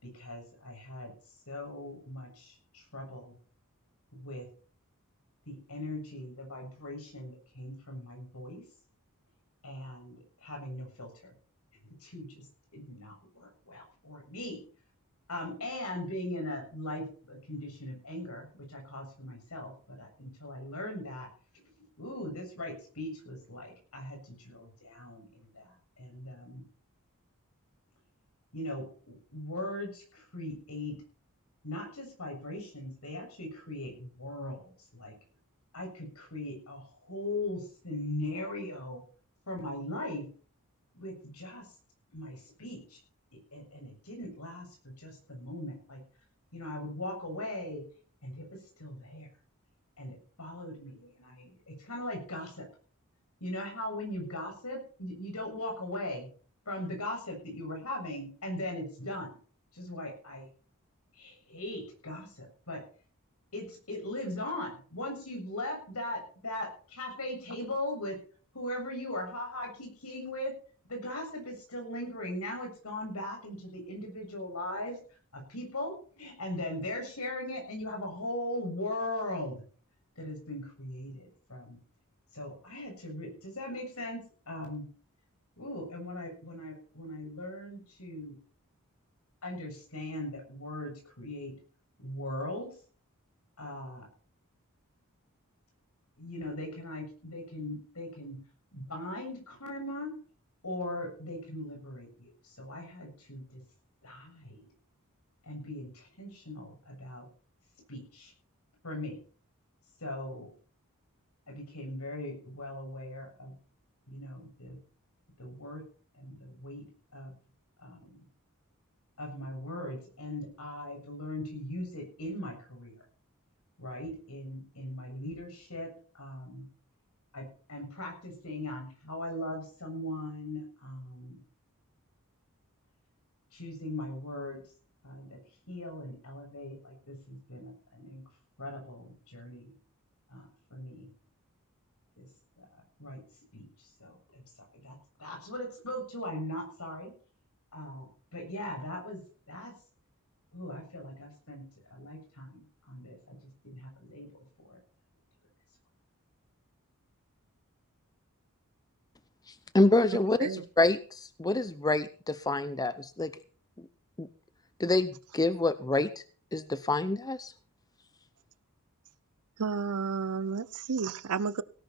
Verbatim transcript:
because I had so much trouble with the energy, the vibration that came from my voice, and having no filter. The two just did not work well for me. Um, and being in a life a condition of anger, which I caused for myself, but I, until I learned that, ooh, this right speech was like, I had to drill down in that. And, um, you know, words create not just vibrations, they actually create worlds. Like, I could create a whole scenario for my life with just my speech. It, and, and it didn't last for just the moment. Like, you know, I would walk away and it was still there and it followed me. And I, it's kind of like gossip. You know how when you gossip, you don't walk away from the gossip that you were having and then it's done. Which is why I hate gossip, but it's it lives on. Once you've left that that cafe table with whoever you are ha-ha kikiing with, the gossip is still lingering. Now it's gone back into the individual lives of people, and then they're sharing it, and you have a whole world that has been created from. So I had to. Re- Does that make sense? Um, ooh, and when I when I when I learned to understand that words create worlds, uh, you know, they can I they can they can bind karma, or they can liberate you. So I had to decide and be intentional about speech for me. So I became very well aware of, you know, the the worth and the weight of um, of my words, and I've learned to use it in my career, right? In in my leadership. Um, I am practicing on how I love someone, um, choosing my words uh, that heal and elevate. Like, this has been a, an incredible journey uh, for me, this uh, right speech. So I'm sorry, that's that's what it spoke to. I'm not sorry. Uh, but yeah, that was, that's, ooh, I feel like I've spent a lifetime on this. I just didn't have a label for it. Ambrosia, what is right? What is right defined as? Like, do they give what right is defined as? Um, let's see. I'm gonna go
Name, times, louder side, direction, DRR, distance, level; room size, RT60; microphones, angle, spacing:
voice 1, 0.0-1.1 1.5-3.3 4.1-4.5 5.5-8.6 9.6-11.3 12.0-12.4 12.7-14.6 15.3-19.7 20.0-21.3 21.6-26.6 28.5-30.9 31.6-35.1 35.7-39.0 39.5-40.2 40.9-41.7 42.1-43.0 43.5-46.0 46.5-47.8 48.2-49.3 50.0-52.7 53.4-56.3 56.7-59.4 59.7-60.5 61.2-62.8 63.5-68.2 68.5-70.5 70.9-75.0 75.3-79.6 80.2-81.8 82.3-84.2 84.5-84.8 85.6-88.3 89.4-91.5 92.0-92.7 93.6-94.1 96.2-98.4 98.7-100.1 100.6-103.6 104.0-104.6 105.4-107.3 107.9-108.3 108.8-109.2 110.0-110.5 111.5-113.5 114.1-114.8 115.4-115.8 116.1-116.8 117.1-117.3 117.8-118.2 119.2-122.9 123.8-125.9 126.1-126.7 127.3-131.4 133.5-134.6 135.0-135.4 135.7-138.2 138.6-139.7 140.3-141.1 142.2-142.3 142.6-142.7 143.0-143.2 143.5-143.7 144.0-144.4 144.8-147.1 147.7-148.1 148.3-149.2 149.5-149.7 150.5-151.6 151.9-153.4 153.6-154.3 154.7-154.8, left 1 dB, 80° left, 2 dB, 7.0 m, -39 dB
voice 2, 159.5-160.5 160.8-163.3 164.2-164.3 164.8-166.1 166.5-167.5, left 2 dB, 15° left, 13 dB, 0.6 m, -27 dB
voice 3, 169.6-171.6, right 5 dB, 85° right, 19 dB, 0.6 m, -31 dB
17.5 x 11.0 x 4.5 m, 0.42 s
head